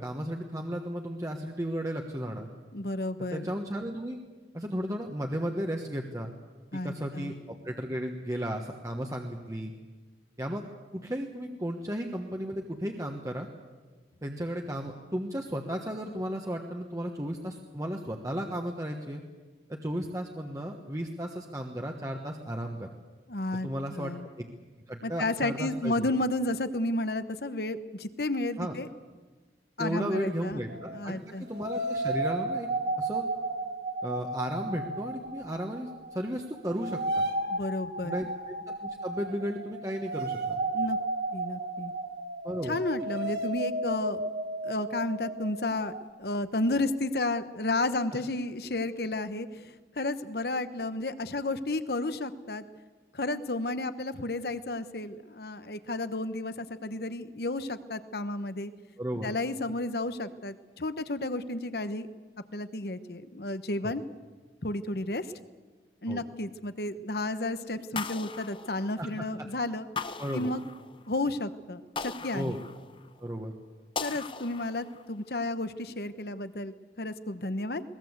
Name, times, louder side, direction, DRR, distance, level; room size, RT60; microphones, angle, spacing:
voice 1, 0.0-2.5 3.3-4.2 4.5-6.3 6.7-9.7 10.4-10.6 10.9-13.5 14.2-19.2 19.7-22.9 23.6-24.5 24.9-26.1 28.6-28.7 29.8-32.7 33.0-33.2 34.0-37.2 38.0-40.6 42.4-42.8 48.1-48.2 59.0-59.3 63.8-63.9 66.1-66.2 69.0-69.2 70.2-70.5 72.3-72.6 73.2-73.5, equal, 20° right, 2 dB, 1.2 m, -34 dB
voice 2, 2.7-3.5 6.7-7.3 23.3-24.3 25.0-28.9 29.8-30.6 30.9-31.5 37.5-38.2 40.7-41.0 41.3-41.9 42.6-44.2 44.6-45.9 46.2-52.6 53.1-58.7 59.2-62.1 62.5-64.0 64.6-65.3 66.0-69.9 70.3-70.6 71.1-72.6 74.0-77.8, left 2 dB, 60° left, 12 dB, 1.0 m, -32 dB
Jules' Musical Saw no voices, 30.7-31.0 31.5-36.3 36.5-46.1, right 2 dB, 60° right, 2.4 m, -33 dB
sound 1, 68.0-69.3 70.0-71.1 72.0-73.2 74.0-75.1, left 5 dB, 30° left, 0.6 m, -39 dB
21.5 x 19.0 x 8.1 m, 1.4 s
head